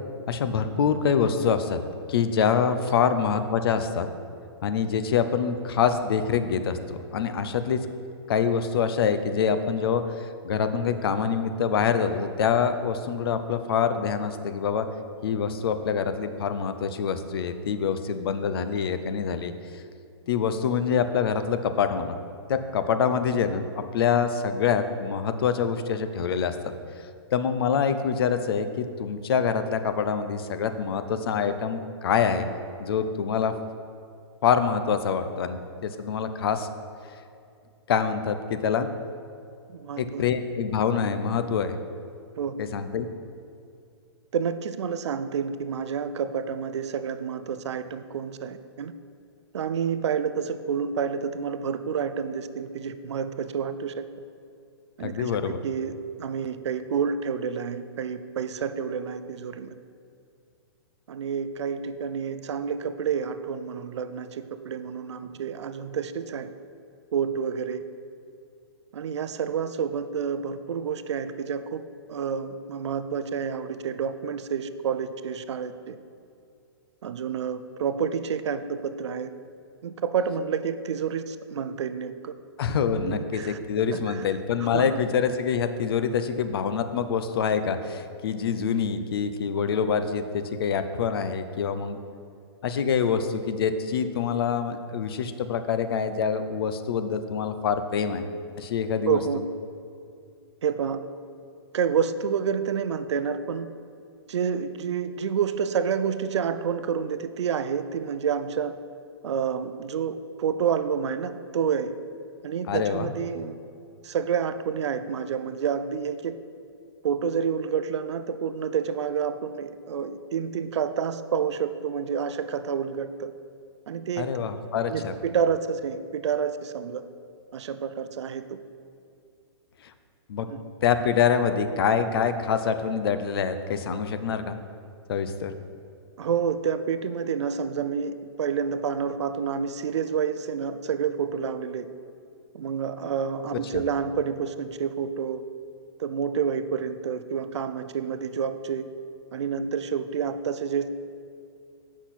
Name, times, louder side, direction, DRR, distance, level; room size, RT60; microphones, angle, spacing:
voice 1, 0.3-1.8 2.1-4.1 4.6-7.8 8.3-14.9 15.2-19.5 20.3-22.2 22.5-26.7 27.3-32.5 32.8-33.5 34.4-36.7 37.9-38.9 40.0-41.8 42.6-43.1 55.0-55.6 82.6-92.0 92.6-98.3 98.6-99.2 112.7-113.1 124.2-125.1 130.3-130.5 130.8-134.6 135.1-135.5 143.7-143.8, left 7 dB, 60° left, 10 dB, 0.5 m, -25 dB
voice 2, 39.8-40.3 42.4-42.6 44.3-48.9 49.5-54.0 55.0-59.7 61.1-66.5 67.1-67.8 68.9-71.8 72.1-76.0 77.0-79.3 79.8-82.3 83.0-83.6 83.9-84.2 84.7-84.8 99.1-99.4 100.6-101.0 101.7-103.7 104.3-108.7 109.2-111.9 112.4-113.6 114.0-116.3 117.0-123.3 123.9-124.3 124.9-127.0 127.5-128.6 130.5-130.6 136.2-141.9 142.5-145.4 146.0-148.9 149.3-150.9, right 7 dB, 85° right, 11 dB, 0.5 m, -29 dB
8.0 x 6.0 x 4.2 m, 2.4 s
hypercardioid pair, 165°, 14 cm